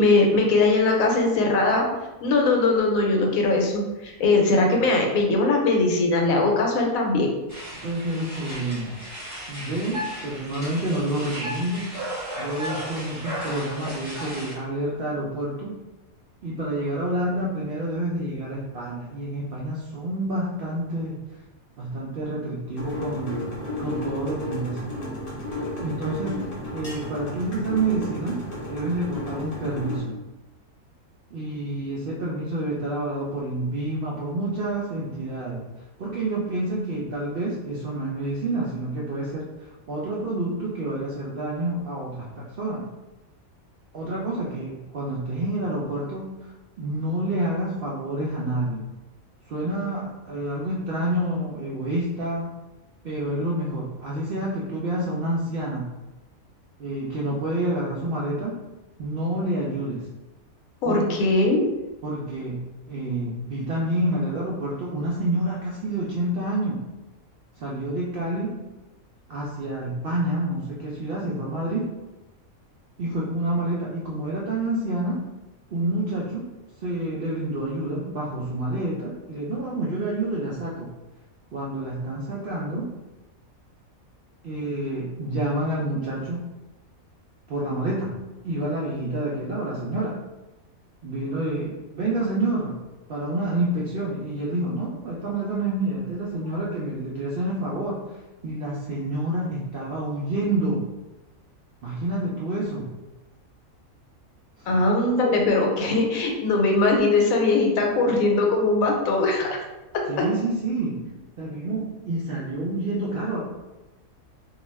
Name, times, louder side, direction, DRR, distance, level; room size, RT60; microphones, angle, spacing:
voice 1, 0.0-1.8 2.2-7.3 60.8-61.6 104.7-109.5 110.2-110.3, left 3 dB, 85° left, 1 dB, 1.0 m, -20 dB
sound 1, 7.5-14.6, equal, 20° right, 0.5 m, -35 dB
voice 2, 7.7-9.0 9.5-11.9 12.4-15.8 16.4-21.2 21.8-24.9 25.8-26.5 26.7-28.4 28.7-30.2 31.3-35.6 36.0-42.9 43.9-46.3 46.8-48.9 49.5-52.5 53.0-55.9 56.8-58.6 59.0-60.1 60.8-61.1 62.0-66.8 67.6-68.6 69.3-71.9 73.0-75.2 75.7-76.5 76.8-80.9 81.5-82.9 84.4-86.4 87.5-88.2 88.4-90.1 91.0-92.8 93.1-100.9 101.8-103.0 104.6-104.8 110.1-111.0 111.4-113.4, right 1 dB, 70° right, -5 dB, 0.5 m, -28 dB
sound 2, 22.8-30.0, left 1 dB, 45° left, 0.5 m, -33 dB
2.4 x 2.3 x 3.1 m, 1.1 s
omnidirectional pair, 1.4 m